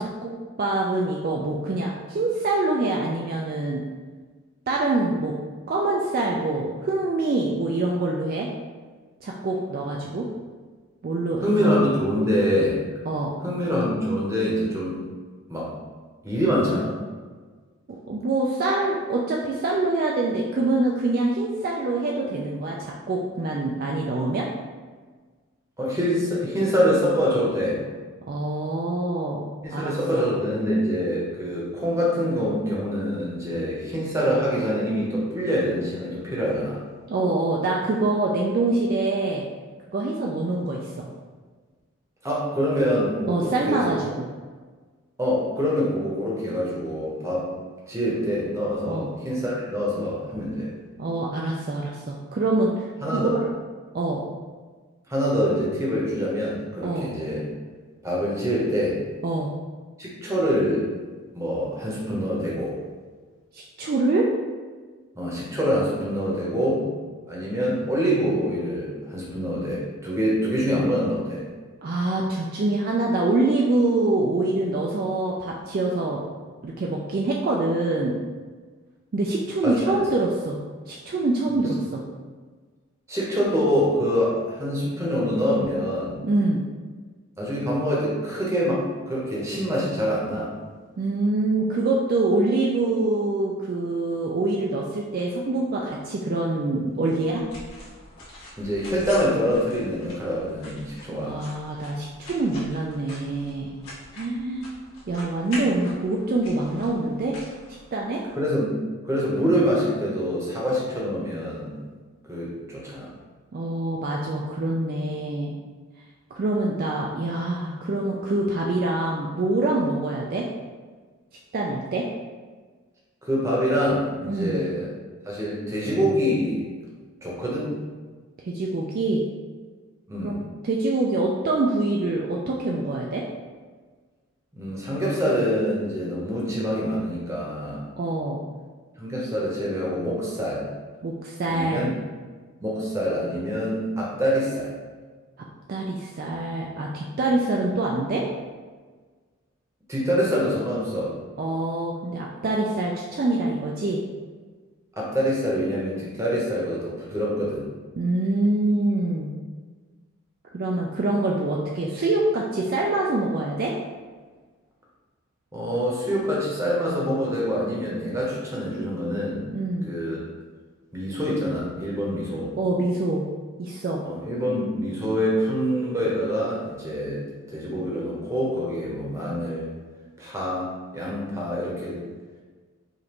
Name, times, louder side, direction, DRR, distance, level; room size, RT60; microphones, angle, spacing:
voice 1, 0.0-3.8 4.7-5.3 5.7-8.5 9.2-10.3 11.0-11.8 13.0-13.3 18.1-24.5 28.2-30.2 37.1-39.4 39.9-41.1 43.3-44.3 48.8-49.1 51.0-53.5 53.9-54.2 56.8-57.1 59.2-59.5 63.5-64.3 71.8-76.2 76.6-78.1 79.1-80.6 80.9-82.0 86.2-86.6 91.0-97.4 101.1-103.8 104.2-104.7 105.1-107.4 107.9-108.2 113.5-115.6 116.3-120.5 121.5-122.1 124.3-124.7 128.4-129.2 130.2-130.4 130.6-133.2 138.0-138.4 141.0-141.9 145.7-148.2 151.4-154.0 158.0-159.3 160.5-163.7 169.5-169.9 172.6-173.3 173.6-174.0, right 2 dB, 45° right, -2 dB, 0.3 m, -25 dB
voice 2, 11.4-12.8 13.4-15.0 15.5-15.7 16.2-17.0 25.8-27.8 29.6-36.8 42.2-43.8 45.2-47.5 47.9-50.7 53.0-53.3 55.1-57.4 58.0-59.0 60.0-60.9 61.3-62.7 65.2-66.9 67.3-71.4 79.6-80.0 81.5-81.6 83.1-86.2 87.4-90.5 98.6-101.4 108.3-108.7 109.0-111.7 112.3-113.1 123.2-124.9 125.2-126.6 127.2-127.8 130.1-130.4 134.5-137.8 139.0-140.7 141.5-141.9 142.6-144.7 149.9-151.1 155.0-157.6 165.5-169.4 169.9-170.2 170.9-172.5 174.0-177.2 177.5-179.7 180.2-182.0, equal, 15° right, -5 dB, 0.8 m, -25 dB
sound 1, 97.1-108.4, left 1 dB, 80° left, 1.4 m, -43 dB
5.0 x 2.5 x 2.9 m, 1.4 s
head